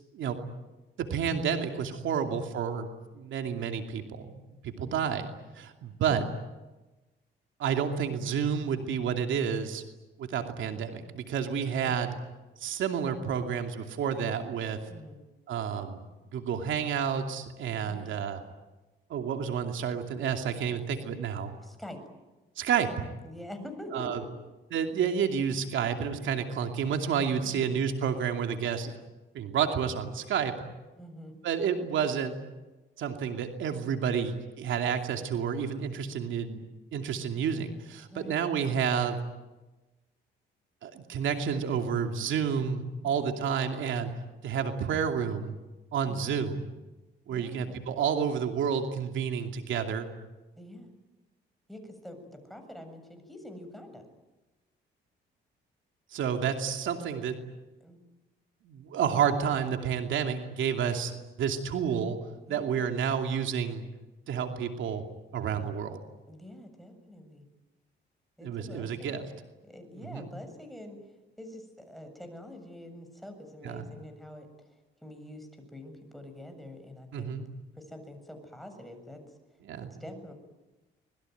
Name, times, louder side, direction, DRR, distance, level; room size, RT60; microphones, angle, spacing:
voice 1, 1.0-2.9 3.1-5.3 5.6-6.3 7.6-9.9 10.2-12.1 12.6-14.8 15.5-16.0 16.3-18.4 19.1-21.5 22.6-22.9 23.9-24.2 24.7-28.9 29.3-30.5 31.4-32.3 33.0-36.6 36.9-39.2 40.8-44.1 44.4-45.6 45.9-46.7 47.3-50.1 56.1-57.4 58.6-61.1 61.4-62.2 62.5-63.8 64.3-65.0 65.3-66.0 68.4-69.2 70.1-70.3 73.6-73.8 77.1-77.5 79.6-79.9, right 7 dB, 75° right, 5 dB, 2.7 m, -30 dB
voice 2, 11.8-12.2 14.9-15.2 17.8-18.2 21.6-22.0 23.2-24.3 27.4-27.7 31.0-31.4 38.1-38.4 43.0-43.4 46.1-46.3 47.3-47.8 50.5-50.9 51.7-54.0 57.8-58.0 60.9-61.1 62.5-62.9 66.3-67.4 68.4-69.2 69.6-71.0 71.4-74.5 75.0-77.3 77.8-79.2 79.8-80.3, left 1 dB, ahead, 5 dB, 7.2 m, -46 dB
25.5 x 21.5 x 9.3 m, 1.1 s
cardioid pair, 90°, 20 cm